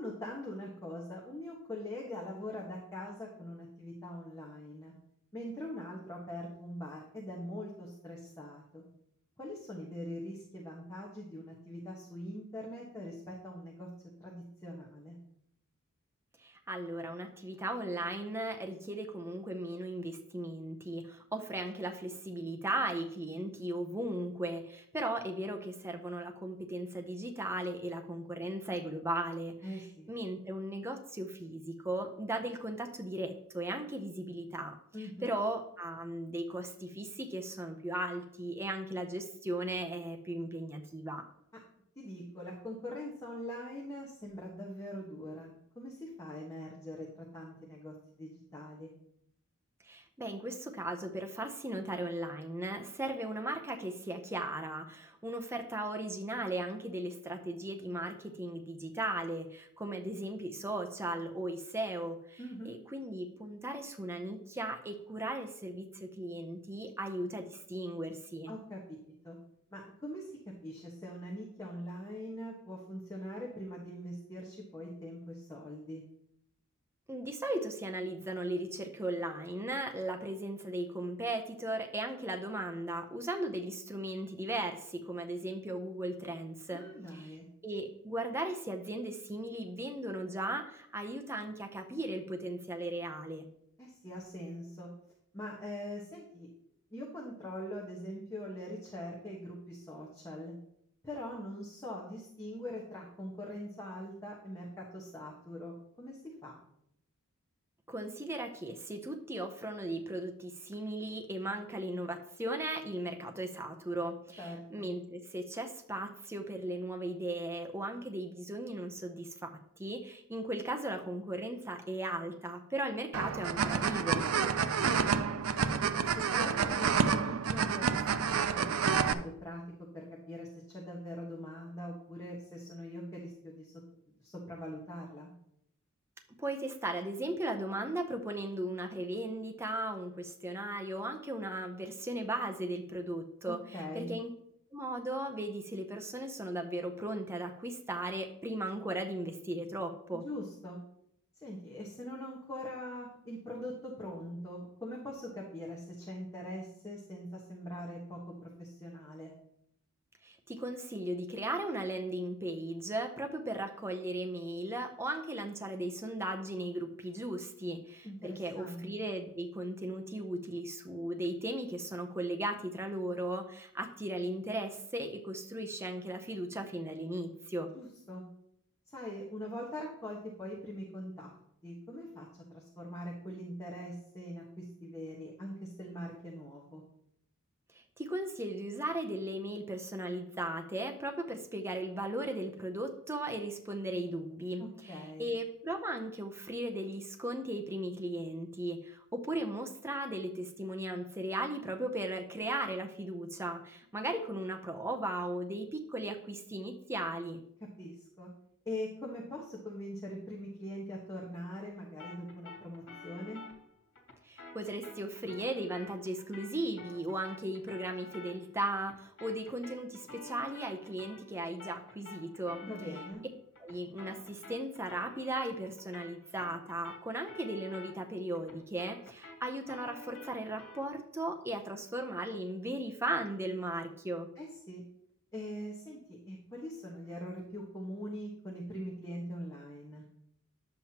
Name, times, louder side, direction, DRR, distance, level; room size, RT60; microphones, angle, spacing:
voice 1, 0.0-4.9 5.3-8.8 9.4-13.9 14.2-15.2 29.6-30.1 34.9-35.3 42.0-48.9 62.4-62.7 68.5-68.8 69.2-69.4 69.7-76.0 86.7-87.4 93.8-94.9 95.3-96.5 96.9-100.5 101.0-106.6 114.4-114.9 124.4-125.2 125.7-129.6 129.9-133.7 134.2-135.3 143.7-144.1 150.2-150.8 151.4-159.3 168.0-169.0 177.7-178.2 178.9-181.3 181.6-186.8 194.6-195.3 207.8-208.3 208.6-213.4 222.6-223.2 234.4-234.8 235.3-240.1, left 1 dB, 15° left, -3 dB, 1.2 m, -43 dB
voice 2, 16.4-41.2 49.8-62.4 62.7-68.5 77.1-87.4 87.6-93.5 107.9-124.3 136.4-144.3 144.7-150.2 160.2-177.7 187.7-207.4 214.2-222.6 223.6-234.3, right 1 dB, 10° right, 3 dB, 0.6 m, -37 dB
sound 1, 123.1-129.1, right 6 dB, 75° right, 0.5 m, -29 dB
sound 2, 212.0-221.3 221.6-230.9, left 3 dB, 55° left, 2.2 m, -51 dB
10.5 x 7.6 x 2.9 m, 0.73 s
head